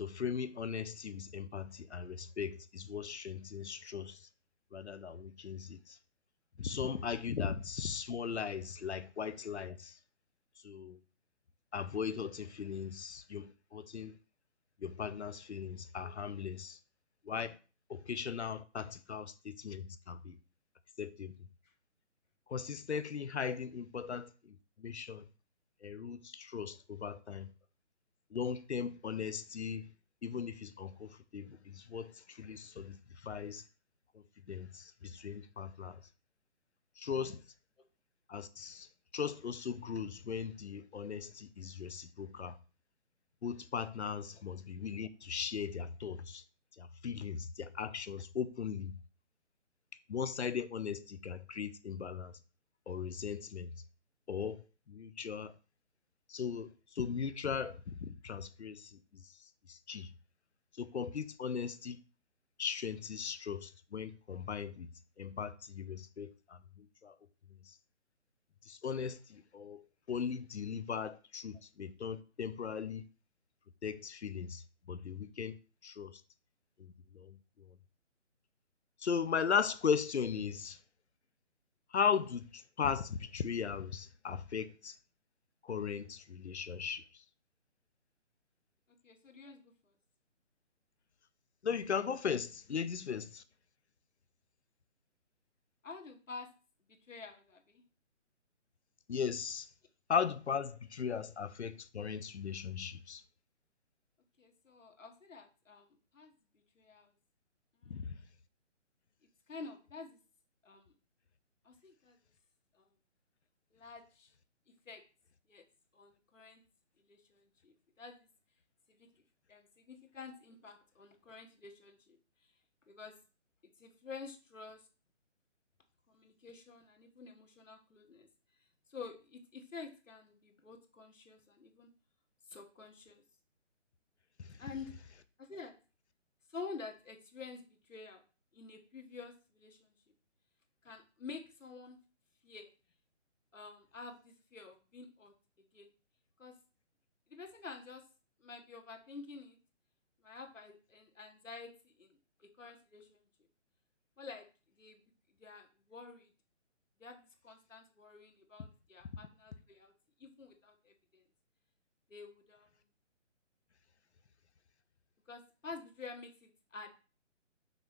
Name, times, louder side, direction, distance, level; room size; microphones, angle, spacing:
voice 1, 0.0-4.2 4.7-6.0 6.6-10.0 10.6-11.0 11.7-14.1 14.8-16.8 17.3-17.6 17.9-20.4 21.0-21.3 22.5-24.3 24.8-25.3 25.8-27.5 28.3-29.9 30.2-33.0 33.2-33.6 34.5-36.0 37.0-37.4 38.3-38.9 39.1-42.6 43.4-46.4 46.8-49.0 50.1-52.3 52.9-53.7 54.3-54.6 54.9-55.5 56.3-58.9 59.7-60.1 60.8-62.0 62.6-64.9 65.2-67.2 67.7-67.8 68.7-69.8 70.1-73.0 73.8-74.6 74.9-75.6 75.8-76.2 77.1-77.3 79.0-80.8 81.9-85.0 85.6-87.0 91.6-93.4 99.1-99.7 100.1-103.2 107.9-108.2, left 6 dB, 60° left, 0.6 m, -38 dB
voice 2, 89.0-89.6 95.8-96.5 97.1-97.8 104.4-105.9 106.1-106.3 106.7-107.1 107.8-108.1 109.5-110.2 110.6-110.9 111.6-112.2 112.7-112.9 113.7-114.3 114.8-115.0 115.5-115.7 115.9-116.6 117.1-118.3 119.0-119.1 119.5-122.2 122.9-123.1 123.8-124.8 126.1-128.3 128.9-131.9 132.5-133.2 134.6-134.9 135.4-135.7 136.5-138.2 138.5-139.9 140.8-142.0 142.4-142.7 143.5-145.3 145.7-145.9 146.4-146.6 147.3-148.0 148.4-149.6 150.2-153.2 154.2-154.5 154.8-155.0 155.4-156.3 157.0-159.9 160.2-161.2 162.1-162.7 165.3-166.9, left 4 dB, 85° left, 1.5 m, -49 dB
6.0 x 3.0 x 5.1 m
hypercardioid pair, 175°, 37 cm